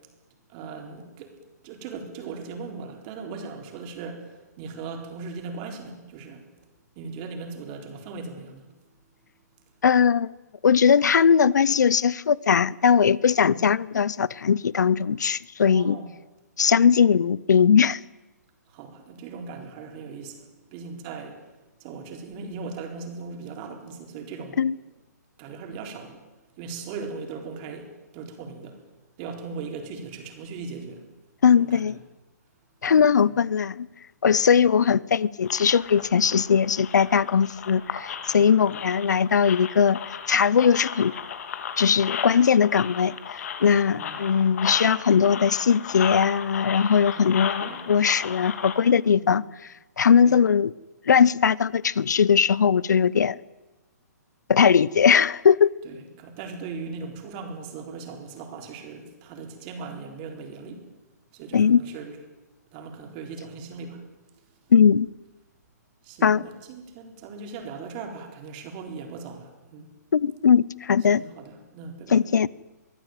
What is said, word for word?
呃，这这个这个我之前问过了，但是我想说的是你和同事之间的关系呢，就是你们觉得你们组的整个氛围怎么样呢？嗯，我觉得他们的关系有些复杂，但我也不想加入到小团体当中去，所以哦，相敬如宾。好，这种感觉还是很有意思的。毕竟在在我之前，因为因为我待的公司都是比较大的公司，所以这种嗯感觉还是比较少的。因为所有的东西都是公开、都是透明的，都要通过一个具体的程序去解决。这嗯，种感觉，对，他们很混乱，我所以我很费解。其实我以前实习也是在大公司，所以猛然来到一个财务又是很就是关键的岗位，那嗯需要很多的细节啊，然后有很多落实啊合规的地方，他们这么乱七八糟的程序的时候，我就有点不太理解。对。但是对于那种初创公司或者小公司的话，其实它的监管也没有那么严厉，所以这可能嗯是他们可能会有一些侥幸心理吧。嗯，行，好，那今天咱们就先聊到这儿吧，感觉时候也不早了。嗯，嗯嗯，好行，的，好的，那拜拜。再见。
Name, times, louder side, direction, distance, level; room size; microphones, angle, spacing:
voice 1, 0.5-1.3 1.6-6.5 7.0-8.7 13.5-13.7 15.7-16.1 18.7-21.4 21.8-24.6 25.4-26.2 26.6-28.8 29.2-31.0 31.5-31.9 32.8-33.4 34.8-34.9 38.3-38.7 43.9-44.2 47.1-47.8 49.2-49.4 50.2-50.4 55.8-60.9 61.3-62.2 62.7-64.0 66.0-69.9 71.1-72.2, right 4 dB, 30° right, 4.0 m, -39 dB
voice 2, 9.8-10.3 10.6-16.0 16.6-18.0 24.6-24.8 31.4-32.0 32.8-33.9 34.2-40.0 40.3-41.1 41.8-49.4 50.0-50.7 51.1-53.4 54.5-55.7 61.5-61.8 64.7-65.1 66.2-66.4 70.1-71.2 72.1-72.5, left 7 dB, 85° left, 0.7 m, -20 dB
sound 1, 35.4-48.7, left 8 dB, 55° left, 2.8 m, -35 dB
23.5 x 15.0 x 9.2 m
hypercardioid pair, 155°, 9 cm